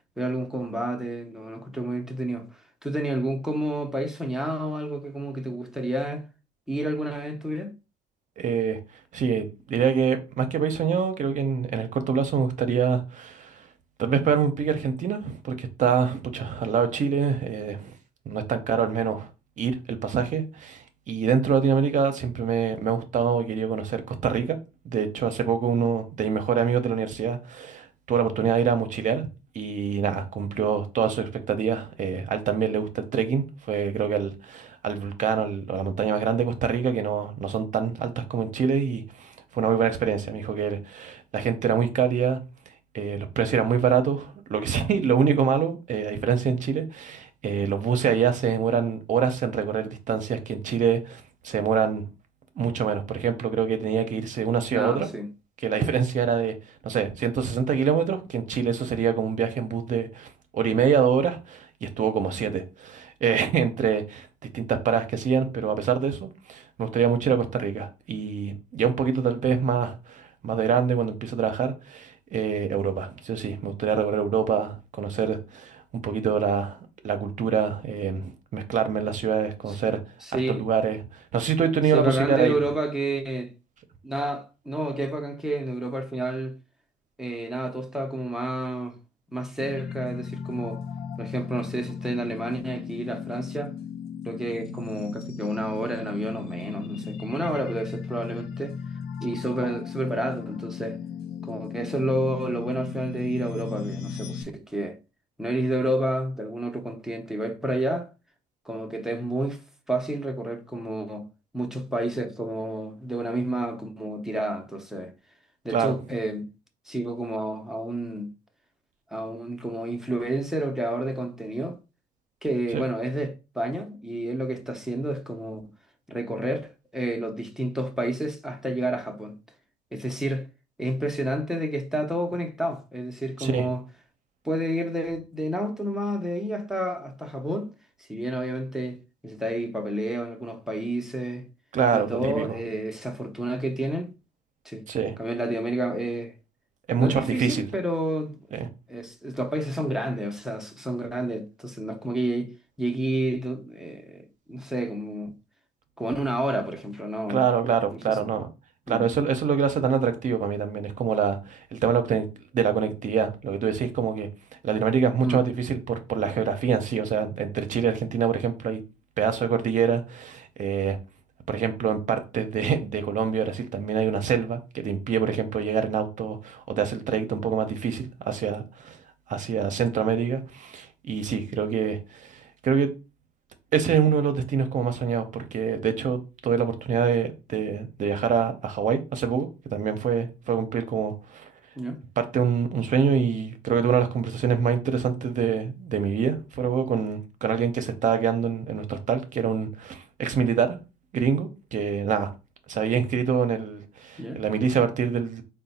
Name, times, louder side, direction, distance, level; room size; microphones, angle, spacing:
voice 1, 0.2-2.4 2.8-6.2 6.7-7.7 54.7-55.3 79.7-79.8 80.2-80.6 81.9-83.5 84.0-86.6 87.2-89.0 89.3-90.8 91.2-93.7 94.2-98.7 99.2-101.0 101.4-105.0 105.4-108.1 108.7-109.6 109.9-111.3 111.5-115.1 115.6-116.5 116.9-118.3 119.1-121.8 122.4-125.6 126.1-129.4 129.9-130.5 130.8-133.8 134.4-137.7 138.1-139.0 139.2-141.4 141.9-144.1 144.6-144.9 145.2-146.3 147.0-148.4 148.9-152.5 152.8-155.3 156.0-157.4 157.9-158.3 158.9-159.1 165.2-165.4 191.8-192.0 204.2-204.4, right 1 dB, 5° right, 0.7 m, -30 dB
voice 2, 8.4-8.8 9.1-13.6 14.0-17.9 18.3-19.3 19.6-24.6 24.8-29.3 29.5-42.4 42.9-52.0 52.6-55.1 55.6-56.5 56.8-64.3 64.5-76.8 77.0-80.0 80.5-82.5 115.7-115.9 122.7-122.8 133.4-133.7 141.7-142.5 144.9-145.1 146.9-147.7 148.5-148.6 157.3-158.5 158.9-162.3 162.5-164.3 164.6-168.8 169.2-171.0 171.5-179.0 179.3-182.9 183.7-191.5 192.2-200.8 201.1-202.3 202.7-205.4, right 7 dB, 50° right, 0.7 m, -25 dB
sound 1, 89.6-104.4, left 6 dB, 65° left, 0.5 m, -36 dB
3.9 x 2.2 x 4.1 m
cardioid pair, 110°, 17 cm